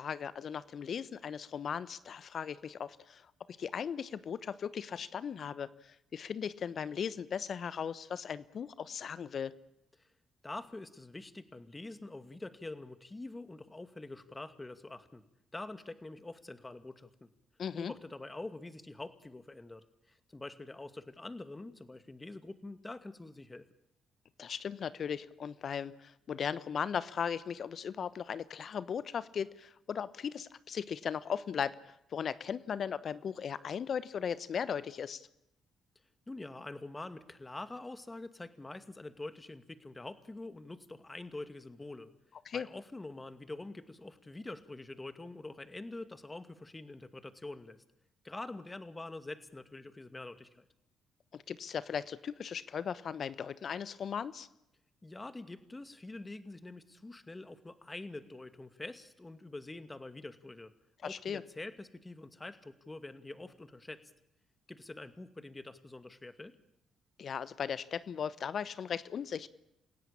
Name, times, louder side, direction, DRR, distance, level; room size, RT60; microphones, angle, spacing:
voice 1, 0.0-3.3 3.6-9.5 17.6-17.9 24.4-35.3 42.4-42.7 51.3-54.5 61.0-61.4 67.2-69.5, left 7 dB, 55° left, 16 dB, 1.0 m, -37 dB
voice 2, 10.4-15.2 15.5-17.3 17.7-23.6 36.3-42.1 42.5-47.8 48.2-50.6 55.0-60.7 61.0-64.1 64.7-66.6, left 2 dB, 20° left, 10 dB, 2.3 m, -45 dB
29.5 x 17.0 x 8.8 m, 0.86 s
hypercardioid pair, 45°, 0 cm